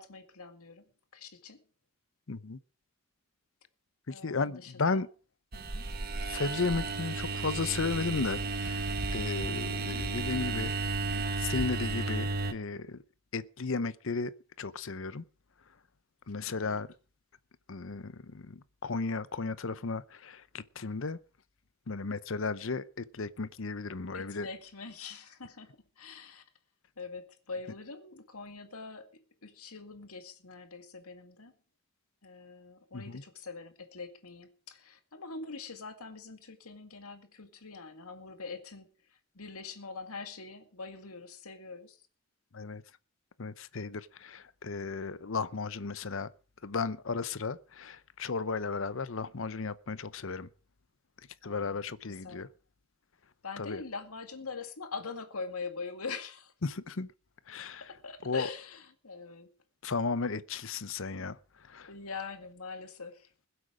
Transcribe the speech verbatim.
Yapmayı planlıyorum kış için. Hı hı. Peki Ee, Onun yani dışında ben sebze yemeklerini çok fazla sevemedim de eee dediğim gibi senin dediği gibi eee, etli yemekleri çok seviyorum. Mesela evet. eee, Konya Konya tarafına gittiğimde böyle metrelerce etli ekmek yiyebilirim böyle bir Etli de ekmek. Evet, bayılırım. Konya'da üç yılım geçti neredeyse benim de. Ee, hı Orayı da hı, çok severim, etli ekmeği. Ama hamur işi zaten bizim Türkiye'nin genel bir kültürü yani. Hamur ve etin birleşimi olan her şeyi bayılıyoruz, seviyoruz. evet evet şeydir. Eee, lahmacun mesela ben ara sıra çorbayla beraber lahmacun yapmayı çok severim. İkisi beraber Aa, çok iyi güzel. gidiyor. Ben Tabii de lahmacunun da arasına Adana koymaya bayılıyorum. o Evet. tamamen etçilsin sen ya. Yani maalesef.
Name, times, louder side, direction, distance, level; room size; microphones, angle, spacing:
voice 1, 0.0-1.6 4.1-5.1 5.5-5.9 16.4-16.8 24.1-26.4 27.0-29.1 29.4-31.5 32.2-42.0 51.4-51.8 52.1-52.4 53.4-56.5 57.9-59.5 61.9-63.5, left 4 dB, 80° left, 2.0 m, -43 dB
voice 2, 2.3-2.6 4.1-5.1 6.3-10.7 11.1-13.0 13.3-14.3 14.6-15.2 16.3-16.9 17.7-21.2 21.9-24.5 32.9-33.2 42.5-42.8 43.4-46.3 46.6-50.5 51.4-52.5 53.6-53.8 56.6-57.1 57.5-57.8 58.2-58.5 59.8-61.9, left 4 dB, 60° left, 0.7 m, -34 dB
sound 1, 5.5-12.5, right 3 dB, 45° right, 1.2 m, -33 dB
21.0 x 8.1 x 5.0 m
head